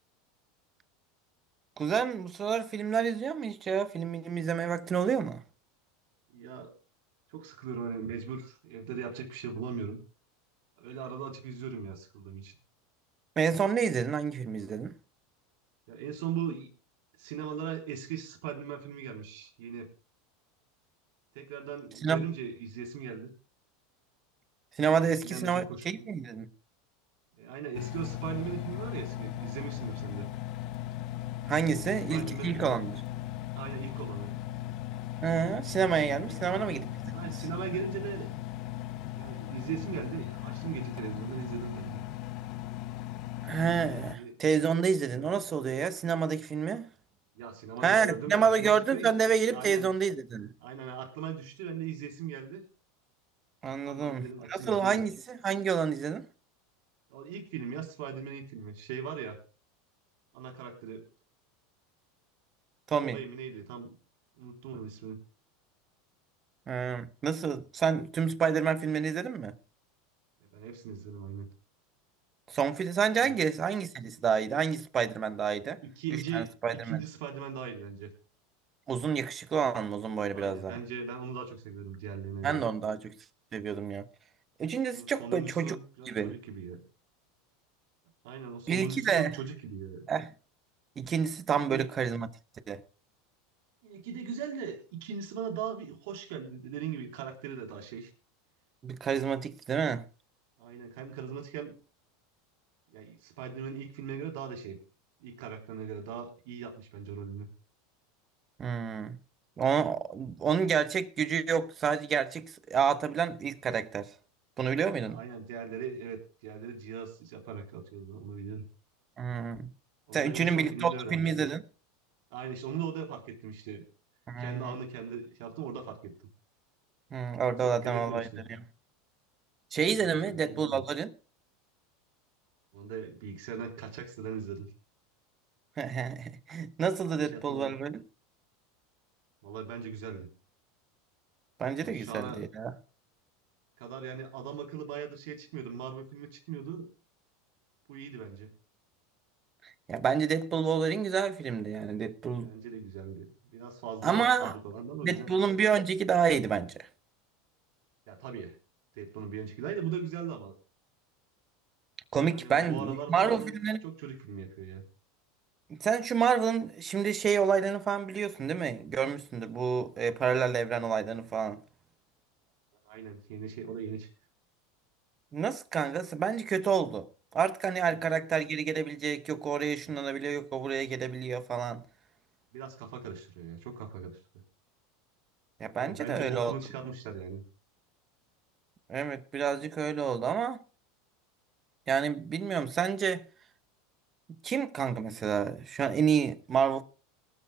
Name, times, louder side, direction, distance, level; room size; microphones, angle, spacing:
voice 1, 1.8-5.4 13.4-14.9 22.0-22.2 24.8-26.5 31.5-33.0 35.2-37.3 43.4-46.9 47.8-50.5 53.6-56.2 62.9-63.2 66.7-69.6 72.5-75.8 76.1-77.0 78.9-80.7 82.4-83.1 83.5-84.1 84.6-85.8 86.1-86.3 88.7-89.3 90.1-90.3 91.0-92.3 92.7-92.8 98.8-100.0 108.6-109.2 109.6-114.1 114.6-115.2 119.2-119.7 120.1-121.6 124.3-124.8 127.1-128.3 129.7-131.1 135.8-138.0 141.6-142.7 149.6-152.5 154.0-154.5 155.0-156.9 162.1-163.8 165.7-171.6 175.3-177.1 177.3-181.8 185.6-186.5 188.9-190.6 191.9-193.2 194.4-196.8, right 7 dB, 30° right, 1.0 m, -29 dB
voice 2, 6.3-6.7 7.3-10.0 10.8-12.6 15.9-16.7 17.2-19.9 21.3-23.3 24.8-26.1 27.4-30.3 31.7-31.8 32.1-32.7 33.6-34.3 36.3-36.8 37.1-38.3 39.2-42.0 44.1-44.4 45.1-45.4 47.4-49.1 49.5-49.9 50.6-52.6 53.7-55.1 57.1-59.4 60.3-61.1 63.0-63.9 64.4-65.2 70.4-71.5 73.2-73.4 75.6-78.1 80.3-82.6 84.9-86.8 88.2-90.1 91.6-91.9 93.8-98.1 100.6-101.7 102.9-104.8 105.2-107.5 115.1-118.7 120.1-121.2 122.3-123.8 124.4-126.1 127.5-128.4 129.9-130.8 132.7-134.7 137.1-137.7 139.4-140.3 141.8-142.4 143.8-146.9 147.9-148.5 152.4-155.4 158.1-158.6 158.9-160.5 162.3-163.6 163.8-164.8 172.8-174.1 177.9-178.0 182.5-184.2 185.8-187.4 189.6-189.7, right 7 dB, 70° right, 3.7 m, -39 dB
Engine, 27.7-44.2, left 14 dB, 55° left, 0.6 m, -38 dB
19.5 x 13.0 x 2.3 m
supercardioid pair, 125°, 0 cm